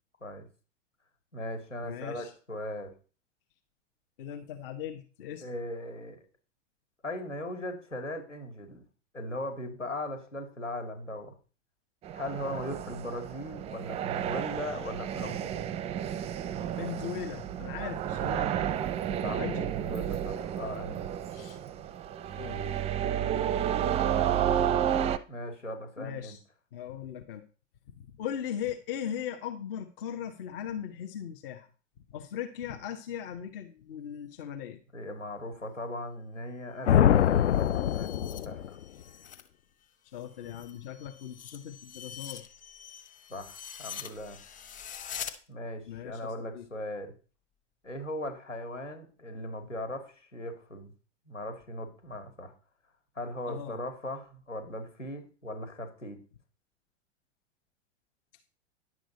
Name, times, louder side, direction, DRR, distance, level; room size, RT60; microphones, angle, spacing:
voice 1, 1.3-2.9 5.4-6.2 7.0-8.8 9.1-11.3 12.1-15.5 19.2-21.1 25.3-26.4 34.9-38.8 43.3-44.4 45.5-47.1 47.8-50.9 51.3-52.5 53.1-56.2, left 1 dB, 85° left, 5 dB, 2.9 m, -39 dB
voice 2, 1.8-2.3 4.2-5.5 16.8-18.8 19.4-19.7 21.3-21.6 22.4-22.6 26.0-26.4 26.7-27.4 27.9-31.7 32.1-34.8 40.1-42.4 45.9-46.6 53.5-53.8, left 9 dB, 50° left, 5 dB, 1.2 m, -39 dB
sound 1, 12.0-25.2, right 10 dB, 15° right, 0.5 m, -31 dB
sound 2, 36.9-38.8, left 10 dB, 65° left, 0.5 m, -23 dB
sound 3, 37.1-39.5 39.8-45.4, left 8 dB, 20° left, 1.2 m, -45 dB
11.0 x 7.8 x 4.2 m, 0.36 s
figure-of-eight pair, 95°, 36 cm